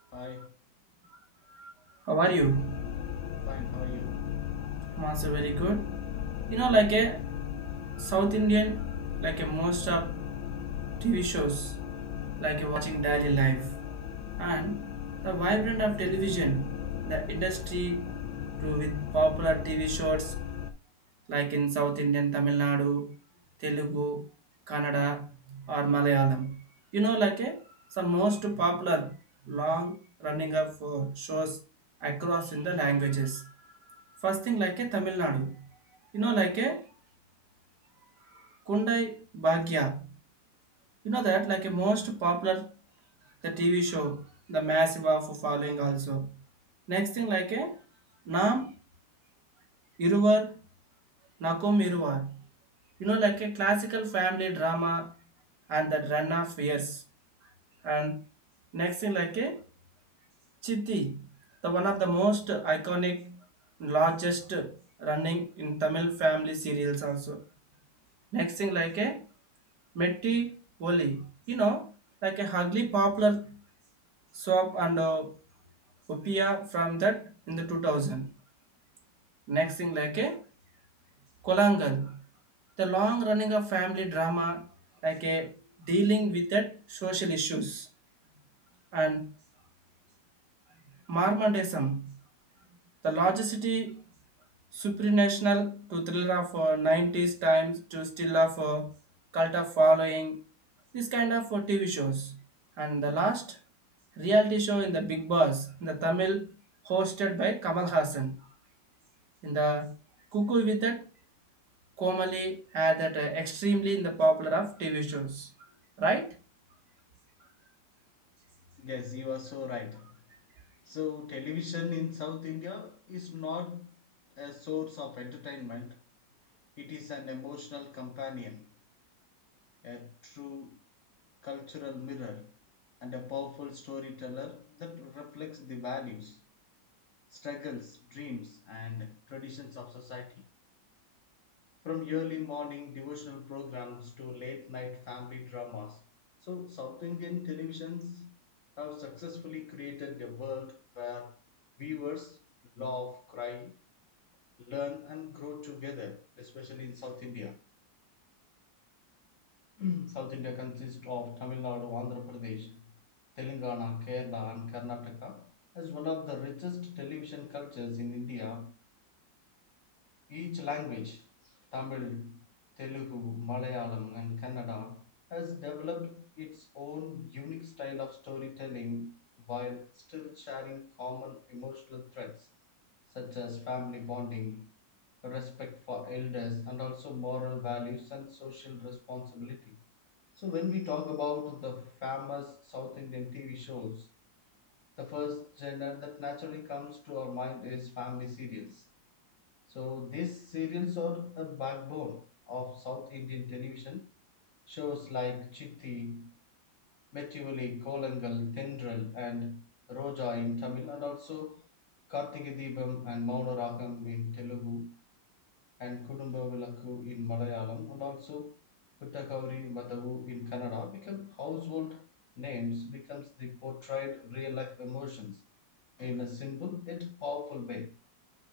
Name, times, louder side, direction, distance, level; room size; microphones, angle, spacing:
voice 1, 0.1-0.6 3.4-4.2 118.8-120.2 120.8-124.0 124.4-126.0 126.8-128.7 129.8-130.8 131.4-132.5 133.0-136.4 137.3-140.5 141.8-146.0 146.4-148.3 148.8-151.4 151.8-152.4 152.8-153.7 154.6-157.6 159.8-162.9 163.4-168.8 170.3-172.5 172.8-175.0 175.3-179.2 179.5-182.5 183.1-184.7 185.2-189.8 190.3-194.1 195.0-198.9 199.7-204.1 204.7-206.3 207.1-209.6 209.9-211.7 212.1-214.9 215.8-218.6 219.0-222.1 222.4-225.4 226.0-228.0, left 6 dB, 70° left, 0.7 m, -38 dB
voice 2, 2.1-2.8 5.0-5.9 6.5-7.2 8.0-8.8 9.2-10.1 11.0-11.7 12.4-13.7 14.4-14.8 15.2-16.7 17.0-18.1 18.6-20.3 21.3-23.1 23.6-24.3 24.7-26.6 26.9-27.6 27.9-29.1 29.5-31.6 32.0-33.5 34.2-35.6 36.1-36.8 38.7-40.0 41.1-42.7 43.4-44.2 44.5-46.3 46.9-47.8 48.3-48.7 50.0-50.6 51.4-52.4 53.0-55.1 55.7-57.0 57.8-58.2 58.7-59.6 60.6-61.2 61.6-63.4 63.8-64.7 65.0-67.4 68.3-69.2 70.0-70.5 70.8-71.9 72.2-73.5 74.3-75.4 76.1-78.3 79.5-80.4 81.4-82.2 82.8-84.7 85.0-85.6 85.9-87.9 88.9-89.3 91.1-92.1 93.0-94.0 94.7-98.9 99.3-100.4 100.9-102.4 102.8-103.6 104.2-106.5 106.9-108.4 109.4-109.9 110.3-111.1 112.0-115.5 116.0-116.3, right 2 dB, 60° right, 2.0 m, -28 dB
sound 1, 2.4-20.7, left 9 dB, 90° left, 1.5 m, -36 dB
6.2 x 4.4 x 4.3 m
omnidirectional pair, 2.0 m